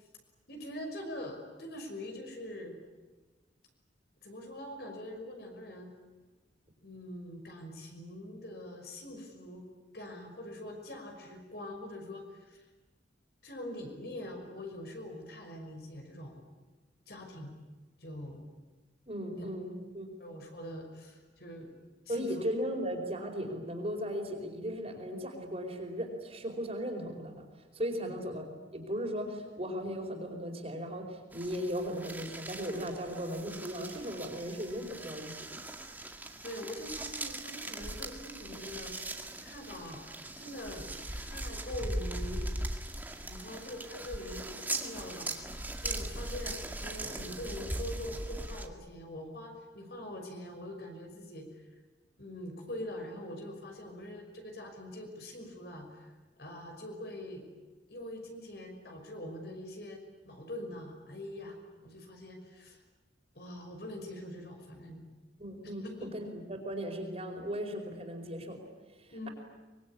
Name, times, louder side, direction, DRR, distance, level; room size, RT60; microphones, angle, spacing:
voice 1, 0.5-2.8 4.2-5.9 6.8-9.6 9.9-12.6 13.4-16.4 17.1-17.5 18.0-18.4 19.3-19.5 20.2-21.7 22.1-22.4 27.9-28.1 36.4-38.9 39.4-40.0 40.4-42.5 43.2-45.4 45.8-51.5 52.2-56.1 56.4-57.4 57.9-61.5 61.8-62.8 63.3-65.0 65.6-66.1 69.1-69.3, left 1 dB, 60° left, 3 dB, 5.8 m, -43 dB
voice 2, 19.1-20.1 22.1-27.5 27.7-28.5 28.7-35.6 65.4-68.6 69.0-69.3, equal, 35° right, 3 dB, 4.8 m, -37 dB
sound 1, 31.3-48.7, right 1 dB, 10° right, 2.0 m, -40 dB
24.5 x 22.5 x 9.9 m, 1.2 s
head